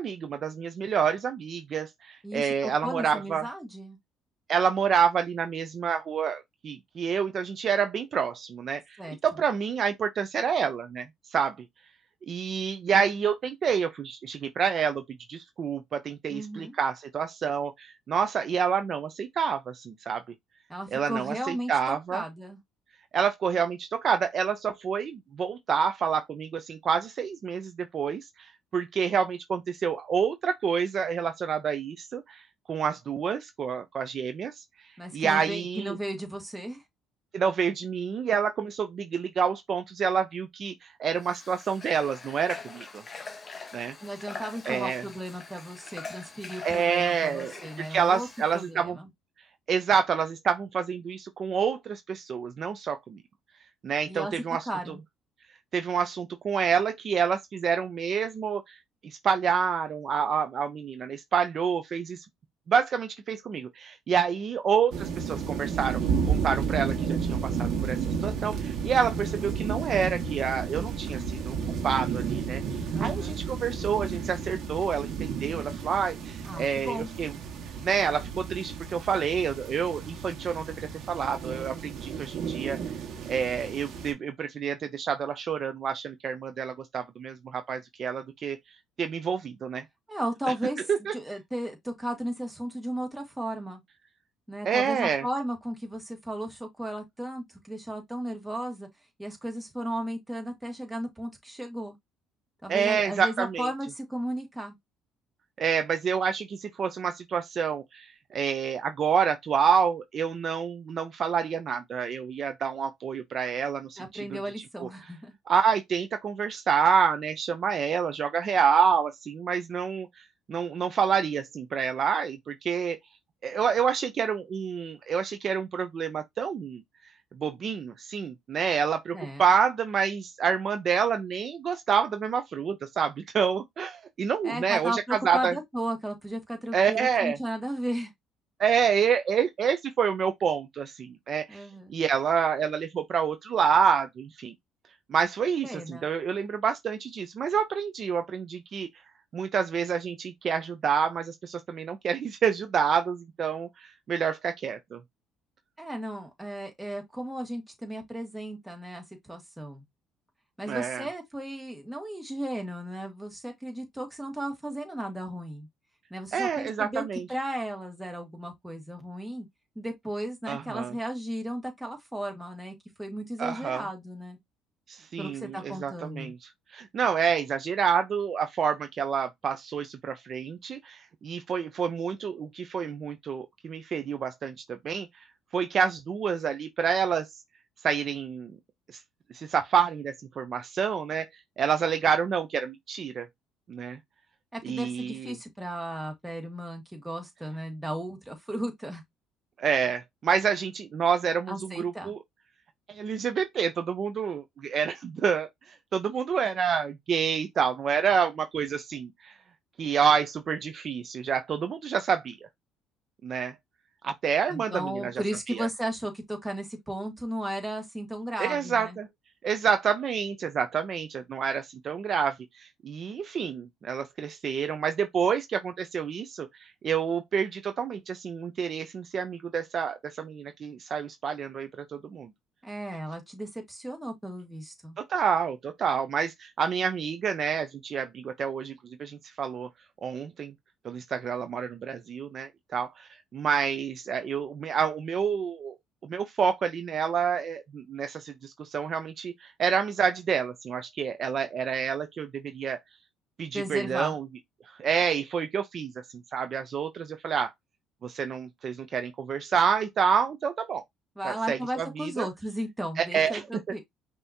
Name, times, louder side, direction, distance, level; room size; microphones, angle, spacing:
voice 1, 0.0-3.5 4.5-11.7 12.3-15.0 15.3-20.2 20.9-22.2 23.1-32.4 32.7-34.6 35.1-36.0 37.3-43.0 43.7-43.9 44.7-45.0 46.6-47.5 47.8-49.0 49.7-53.2 53.8-55.0 55.7-58.8 59.0-62.2 62.7-66.0 66.3-71.6 71.8-72.6 73.0-77.3 77.8-82.8 83.3-88.6 89.0-89.8 90.9-91.1 94.6-95.2 102.7-103.7 105.6-114.2 114.8-114.9 115.5-120.2 120.5-123.0 123.4-126.8 127.3-135.5 136.7-137.4 138.6-141.6 141.9-144.5 145.1-148.9 149.3-155.0 160.7-161.1 166.3-167.2 170.5-170.9 173.4-173.9 174.9-185.1 185.5-187.3 187.8-188.5 188.9-189.0 189.3-191.3 191.6-193.3 193.7-194.0 194.6-195.4 199.6-202.2 202.9-209.3 209.8-212.4 213.2-213.6 214.0-215.1 215.5-215.7 218.4-219.1 219.4-232.3 235.0-239.7 240.0-240.5 240.8-245.8 246.0-252.8 253.4-254.2 254.7-257.5 258.0-260.8 261.2-262.3 263.0-263.4, right 7 dB, 45° right, 0.6 m, -28 dB
voice 2, 2.2-4.0 9.0-9.2 16.3-16.7 20.7-22.6 35.0-36.8 44.0-48.3 48.5-49.1 54.1-54.3 54.7-55.0 72.9-73.4 76.4-77.1 90.1-90.8 91.1-93.8 94.5-98.9 99.2-101.9 102.6-104.8 114.0-115.3 129.1-129.4 134.4-138.1 141.5-141.9 145.6-146.1 155.8-159.8 160.6-165.7 166.1-167.0 167.3-169.5 169.8-174.4 175.2-176.3 194.5-199.0 201.5-202.2 214.5-219.0 232.6-235.0 253.5-254.2 261.2-263.8, right 1 dB, 10° right, 1.9 m, -35 dB
Water / Water tap faucet, 41.2-48.7, left 4 dB, 30° left, 0.8 m, -43 dB
sound 1, 64.9-84.1, right 6 dB, 70° right, 1.4 m, -32 dB
5.6 x 2.9 x 2.7 m
cardioid pair, 95°, 0 cm